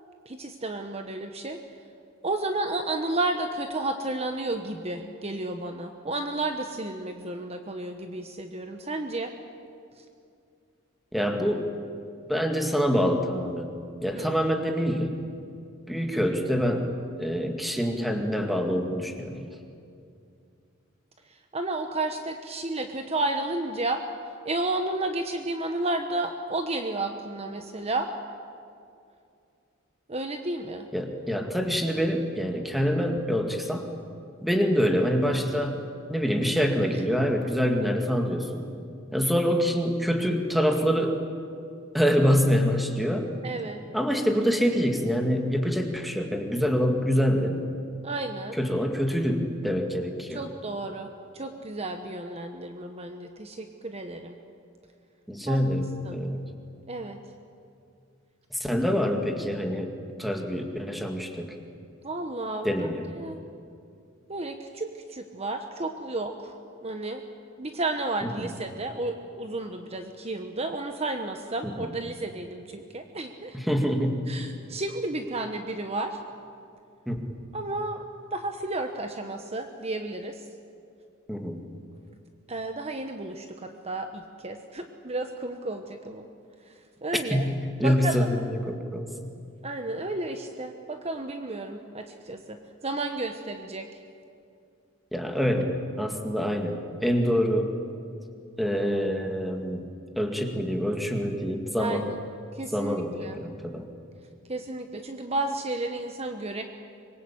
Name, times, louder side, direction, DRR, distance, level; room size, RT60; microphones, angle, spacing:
voice 1, 0.3-1.6 2.2-9.3 14.1-14.3 21.5-24.0 24.4-28.1 30.1-30.9 43.4-43.8 48.0-48.6 50.3-51.1 51.3-54.3 55.5-55.6 56.0-56.2 56.9-57.2 62.0-62.9 63.2-63.4 64.3-66.5 66.8-67.2 67.6-73.6 74.3-76.2 77.5-78.0 78.3-80.4 82.5-86.3 87.0-87.4 87.8-88.3 89.6-92.6 92.8-93.9 101.8-102.2 102.6-103.4 104.5-106.6, right 2 dB, 30° right, 5 dB, 1.2 m, -32 dB
voice 2, 11.1-11.7 12.3-13.7 14.0-15.2 15.9-16.9 17.2-19.4 30.9-33.9 34.4-35.8 36.1-38.7 39.1-41.2 41.9-43.3 43.9-47.6 48.5-50.5 55.3-56.5 58.5-59.9 60.2-61.5 62.6-63.0 68.2-68.5 71.6-71.9 73.5-74.2 77.1-77.3 81.3-81.6 87.3-89.1 95.1-97.7 98.6-99.8 100.2-102.0 102.7-103.9, equal, ahead, 3 dB, 2.2 m, -26 dB
25.0 x 22.0 x 8.6 m, 2.5 s
head